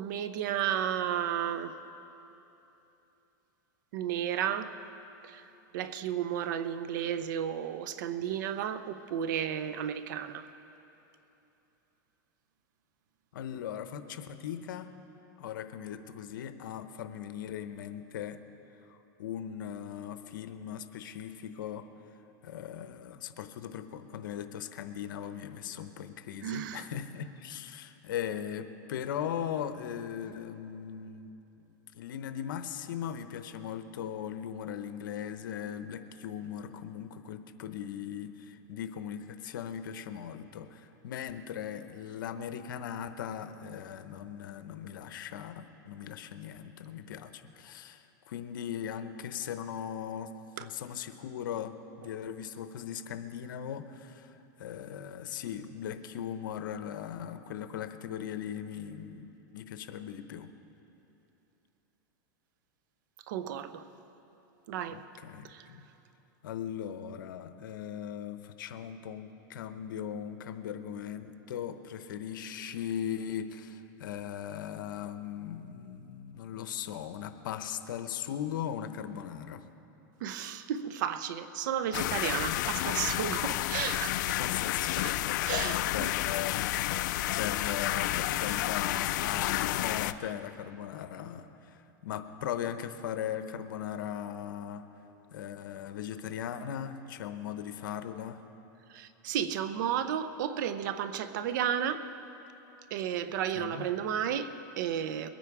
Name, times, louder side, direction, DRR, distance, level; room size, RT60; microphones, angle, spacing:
voice 1, 0.0-1.8 3.9-4.8 5.2-10.5 26.4-26.9 50.6-50.7 63.3-63.8 64.7-65.0 65.4-65.7 80.2-84.4 85.0-85.2 85.5-86.1 98.9-102.1 102.9-105.3, right 9 dB, 65° right, 11 dB, 0.7 m, -33 dB
voice 2, 13.3-14.9 15.4-18.4 18.9-21.9 22.4-50.3 50.6-60.5 64.9-65.8 66.4-79.6 84.4-87.1 87.4-94.8 95.3-98.4 103.6-103.8, left 9 dB, 80° left, 10 dB, 0.8 m, -39 dB
Nolde Forest - Water In Spring House, 81.9-90.1, left 14 dB, 65° left, 0.4 m, -30 dB
22.0 x 9.2 x 4.8 m, 3.0 s
supercardioid pair, 135°, 11 cm